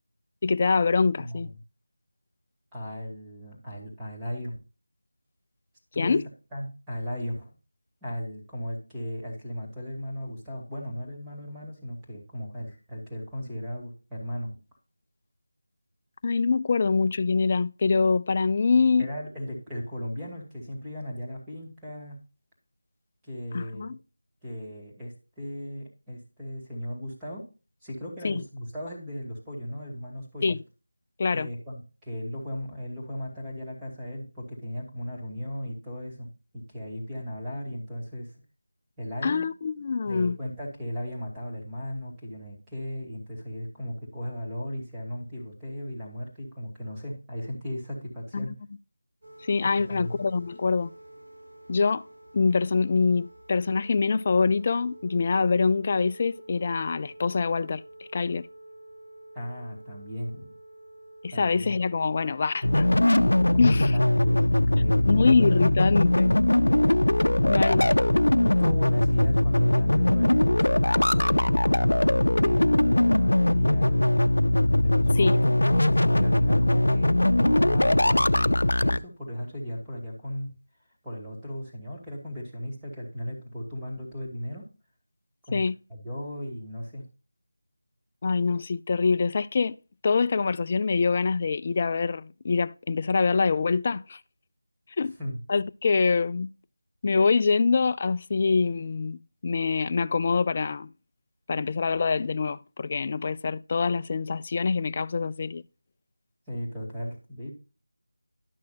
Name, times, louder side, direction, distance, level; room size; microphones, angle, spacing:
voice 1, 0.4-1.5 6.0-6.2 16.2-19.1 23.5-24.0 28.2-28.4 30.4-30.6 31.2-31.5 39.2-40.4 48.3-48.5 49.5-50.9 51.7-52.0 52.3-57.8 58.1-58.5 61.2-62.9 63.6-63.9 65.1-66.3 67.4-67.8 75.2-75.4 85.5-85.7 88.2-89.8 90.0-94.2 95.0-95.1 95.5-96.5 97.0-100.9 101.5-105.6, left 4 dB, 30° left, 0.4 m, -24 dB
voice 2, 1.2-1.6 2.7-4.6 5.9-6.2 6.5-7.5 8.0-14.6 19.0-22.2 23.2-23.9 24.4-27.4 27.8-30.6 31.3-36.3 36.5-38.3 39.0-39.4 40.0-48.5 49.6-50.2 59.3-60.5 61.3-61.8 63.5-64.4 64.7-65.6 66.7-66.8 67.4-68.0 68.6-74.2 74.8-77.2 77.4-80.5 81.0-84.6 85.5-85.6 85.9-87.0 95.2-95.4 106.5-107.5, equal, 5° right, 2.3 m, -36 dB
sound 1, 49.2-67.0, right 1 dB, 65° right, 5.0 m, -49 dB
sound 2, 62.6-79.0, left 1 dB, 80° left, 0.5 m, -21 dB
11.5 x 6.4 x 2.7 m
figure-of-eight pair, 170°, 0 cm